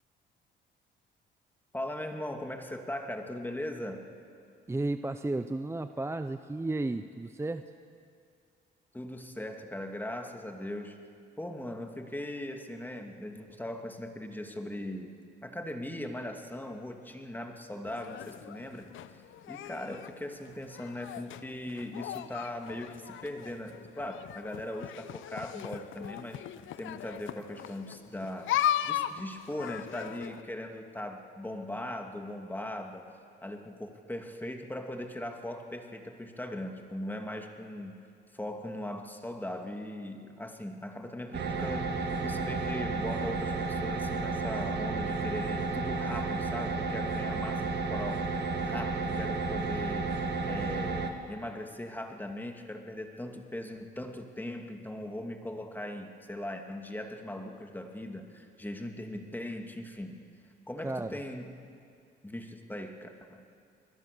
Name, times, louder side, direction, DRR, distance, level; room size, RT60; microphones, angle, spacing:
voice 1, 1.7-4.1 8.9-11.0 11.4-15.1 15.4-18.9 19.5-26.4 26.8-28.6 28.8-33.1 33.4-38.1 38.3-48.3 48.6-50.1 50.4-60.2 60.7-61.5 62.2-63.4, left 1 dB, 10° left, 4 dB, 2.3 m, -39 dB
voice 2, 4.7-7.6 60.8-61.1, right 2 dB, 15° right, 10 dB, 0.7 m, -33 dB
sound 1, 17.9-30.4, left 11 dB, 80° left, 0.7 m, -37 dB
sound 2, 41.3-51.1, right 4 dB, 60° right, 1.9 m, -32 dB
27.5 x 21.0 x 6.7 m, 2.4 s
cardioid pair, 90°, 20 cm